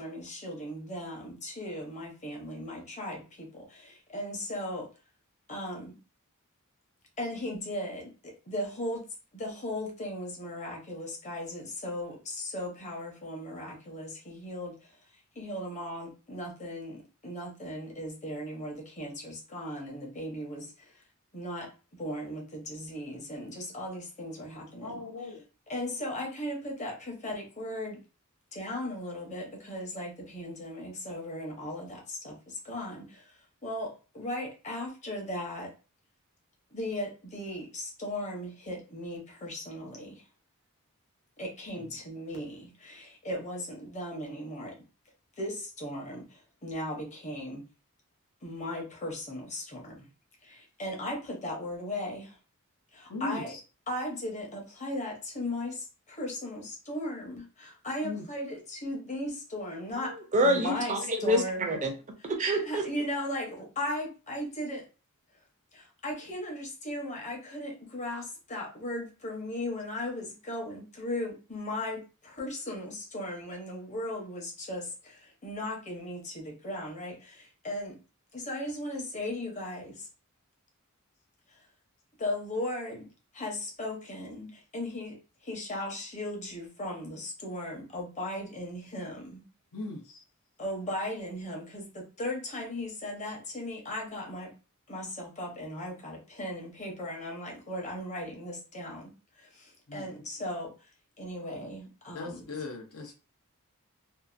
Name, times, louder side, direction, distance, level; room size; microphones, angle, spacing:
voice 1, 0.0-4.9 5.5-6.0 7.2-9.1 9.3-21.0 21.3-25.0 25.7-28.0 28.5-35.7 36.7-40.2 41.4-44.7 45.4-47.6 48.4-50.1 50.4-52.4 52.9-53.5 53.9-60.1 60.4-61.7 62.2-62.3 62.6-64.9 65.7-78.0 78.3-80.1 81.5-81.6 82.2-83.1 83.3-85.2 85.4-89.4 90.6-94.5 94.9-100.9 101.2-102.5, left 1 dB, 35° left, 0.9 m, -37 dB
voice 2, 24.8-25.4 41.8-41.9 53.1-53.6 58.0-58.2 89.7-90.2 99.9-100.1 102.1-103.1, left 3 dB, 70° left, 0.7 m, -38 dB
voice 3, 60.3-61.9 62.2-62.8, equal, 35° right, 0.5 m, -26 dB
2.7 x 2.4 x 2.5 m
head